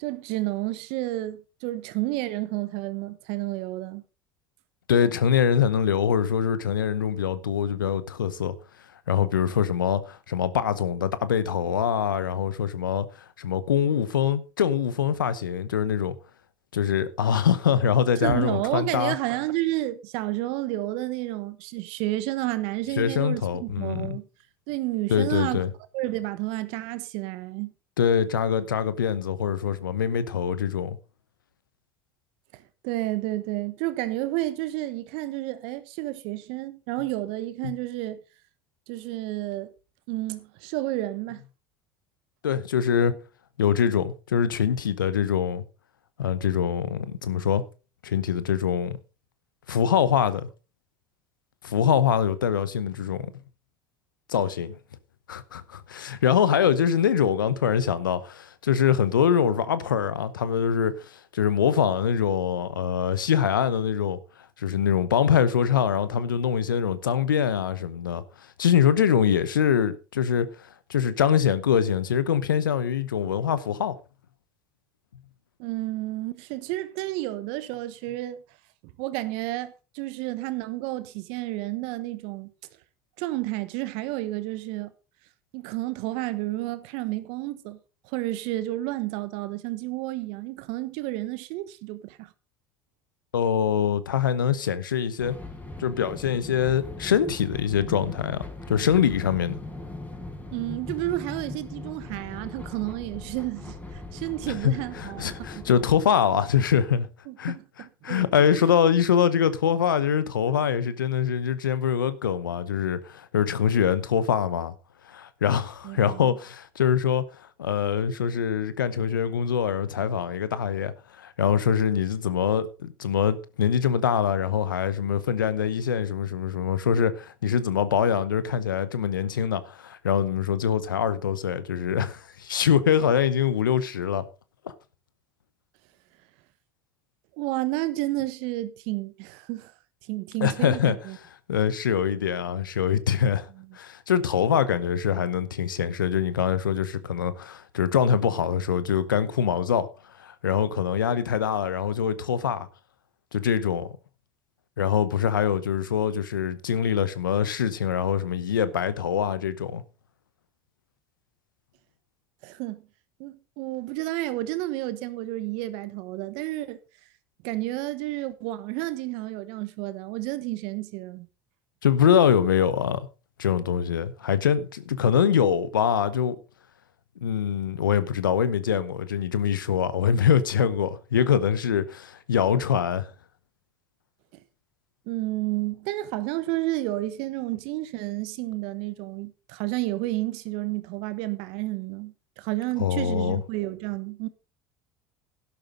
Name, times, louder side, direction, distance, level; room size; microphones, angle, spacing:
voice 1, 0.0-4.0 18.2-24.2 24.7-25.6 25.9-27.7 32.5-38.2 38.9-39.7 40.1-41.4 75.6-78.4 79.0-82.5 83.2-84.9 85.5-87.8 88.1-92.3 100.5-105.6 107.3-108.3 115.8-116.3 137.4-139.7 140.1-141.2 162.4-162.8 163.2-166.8 167.4-171.3 185.1-194.3, right 17 dB, 65° right, 1.2 m, -31 dB
voice 2, 4.9-8.5 9.1-13.1 13.4-16.1 16.7-19.1 23.0-24.2 25.1-25.7 28.0-31.0 37.6-37.7 42.4-43.2 43.6-45.6 46.2-47.6 48.0-49.0 49.7-50.5 51.6-53.3 54.3-54.8 55.3-64.2 64.6-68.2 68.6-70.5 70.9-74.0 93.3-95.4 95.8-99.6 104.5-104.7 105.0-107.1 107.4-107.6 108.0-114.7 115.1-117.2 117.6-134.2 140.4-141.0 141.5-143.5 143.7-149.9 150.2-152.7 153.3-153.9 154.8-159.8 171.8-173.1 173.4-176.4 177.2-183.1 192.8-193.4, left 8 dB, 85° left, 0.9 m, -24 dB
sound 1, 95.2-106.0, left 2 dB, 15° left, 4.5 m, -39 dB
11.5 x 11.5 x 3.8 m
hypercardioid pair, 70°, 11 cm